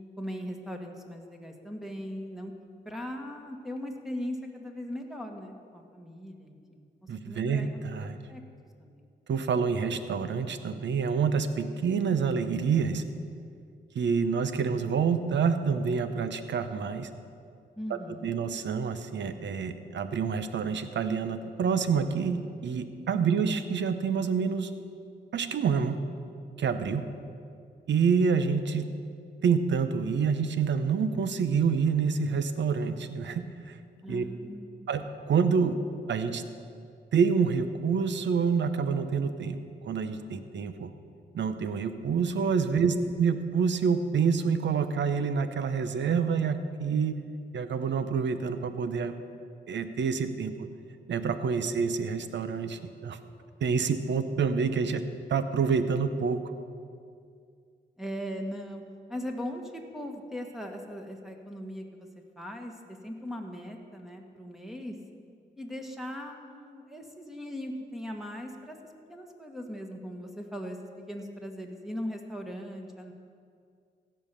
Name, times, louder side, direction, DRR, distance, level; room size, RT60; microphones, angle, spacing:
voice 1, 0.2-2.5 2.8-7.7 8.0-8.4 8.8-9.0 17.8-18.4 23.1-23.3 34.0-34.9 43.0-43.1 58.0-58.8 59.1-62.1 62.4-62.7 63.0-65.0 65.6-68.8 69.1-70.8 71.1-73.1, equal, ahead, 1 dB, 1.6 m, -39 dB
voice 2, 7.1-8.2 9.3-13.0 13.9-17.1 18.2-24.7 25.3-26.0 26.6-27.1 27.9-28.9 29.4-33.8 34.1-34.2 34.9-35.8 36.1-36.4 37.1-39.6 39.8-40.9 41.3-47.2 47.5-49.1 49.7-50.5 51.1-53.2 53.6-55.0 55.3-56.4, right 6 dB, 75° right, 10 dB, 0.8 m, -27 dB
16.0 x 5.5 x 6.9 m, 2.3 s
cardioid pair, 65°, 19 cm